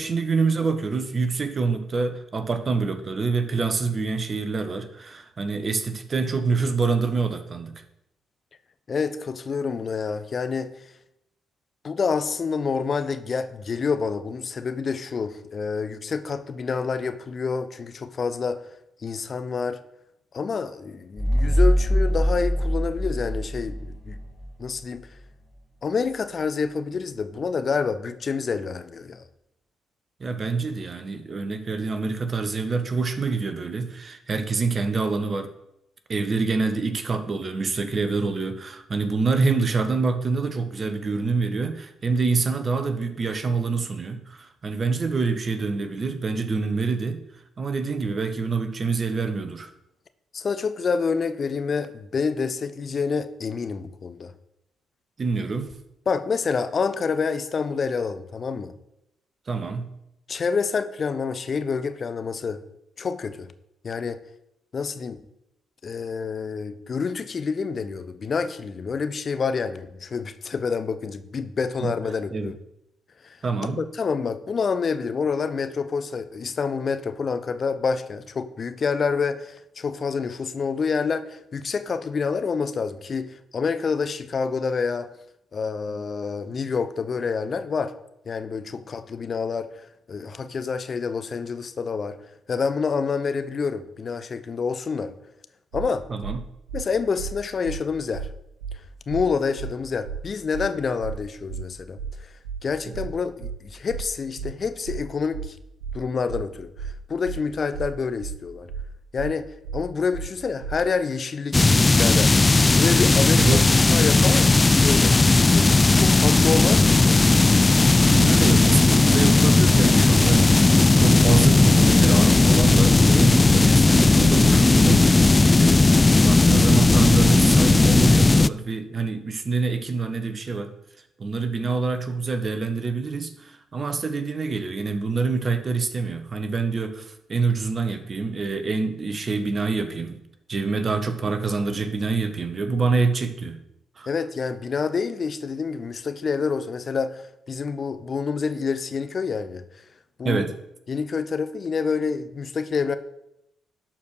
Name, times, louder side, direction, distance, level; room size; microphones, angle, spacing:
voice 1, 0.0-7.7 30.2-35.5 36.1-47.2 47.6-49.7 55.2-55.8 59.5-60.0 71.8-71.9 72.3-72.5 73.4-73.8 96.1-96.4 102.9-103.0 113.3-113.9 116.5-116.6 118.0-130.7 131.2-140.2 140.5-143.6 144.0-144.1 150.2-150.5, right 4 dB, 40° right, 1.2 m, -26 dB
voice 2, 8.9-10.7 11.8-18.6 19.0-19.8 20.3-24.2 24.6-25.0 25.8-29.2 50.3-54.3 56.1-58.7 60.3-62.6 63.0-63.5 63.8-64.2 64.7-65.2 65.8-72.5 73.2-73.4 73.6-85.1 85.5-87.9 88.3-89.8 90.1-92.2 92.5-95.1 95.7-96.1 96.7-98.3 99.1-102.3 102.6-105.6 105.9-108.7 109.1-111.7 111.9-112.3 112.8-113.6 113.9-117.2 144.1-149.8 150.2-150.4 150.9-153.0, left 5 dB, 45° left, 0.7 m, -27 dB
sound 1, 21.2-24.5, equal, 10° left, 2.4 m, -23 dB
sound 2, 95.7-95.9 96.2-96.4 96.7-96.8 97.2-97.3 97.6-97.8 98.1-98.3 98.6-98.8 99.1-99.2 99.6-99.7 100.0-100.2 100.5-100.7 101.0-101.2 101.5-101.6 102.0-102.1 102.4-102.6 102.9-103.1 103.4-103.6 103.9-104.0 104.4-104.5 104.8-105.0 105.3-105.5 105.8-106.0 106.3-106.4 106.8-106.9 107.2-107.4 107.7-107.9 108.2-108.4 108.7-108.8 109.2-109.3 109.6-109.8 110.1-110.3 110.6-110.8, right 7 dB, 80° right, 0.8 m, -33 dB
sound 3, 111.5-128.5, left 3 dB, 25° left, 0.3 m, -16 dB
11.5 x 4.7 x 6.6 m
figure-of-eight pair, 40°, 0 cm